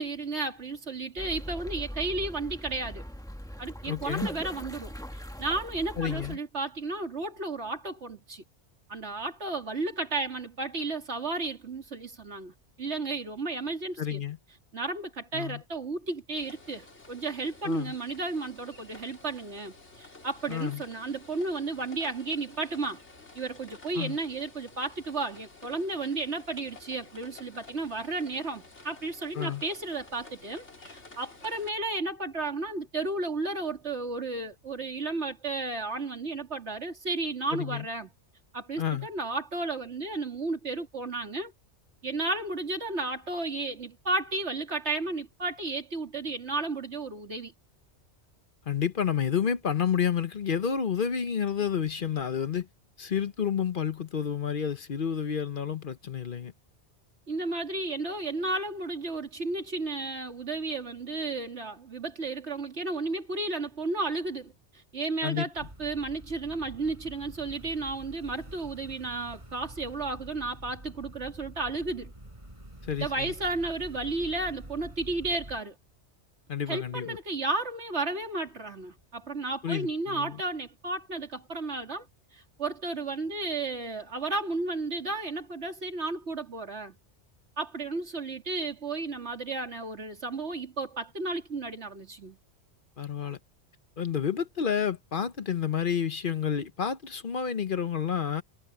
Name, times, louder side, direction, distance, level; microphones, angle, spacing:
voice 1, 0.0-3.0 3.6-8.4 8.9-14.2 14.7-23.0 23.3-38.1 38.5-41.5 42.0-47.5 57.3-72.1 73.0-75.8 76.7-82.1 82.3-86.9 87.6-92.4, right 3 dB, 75° right, 3.2 m, -33 dB
sound 1, 1.2-6.4, equal, 5° left, 1.1 m, -40 dB
voice 2, 3.9-4.3 6.0-6.4 14.0-14.4 15.3-15.6 17.6-17.9 20.5-20.8 23.9-24.2 29.3-29.6 37.5-37.9 38.8-39.1 48.7-52.7 53.0-56.5 65.2-65.5 72.9-73.3 76.5-77.2 79.6-80.4 93.0-93.4 94.0-98.4, left 8 dB, 50° left, 1.0 m, -30 dB
sound 2, 16.4-31.7, left 3 dB, 80° left, 3.6 m, -52 dB
sound 3, 65.5-75.6, right 1 dB, 25° right, 4.7 m, -47 dB
omnidirectional pair, 1.2 m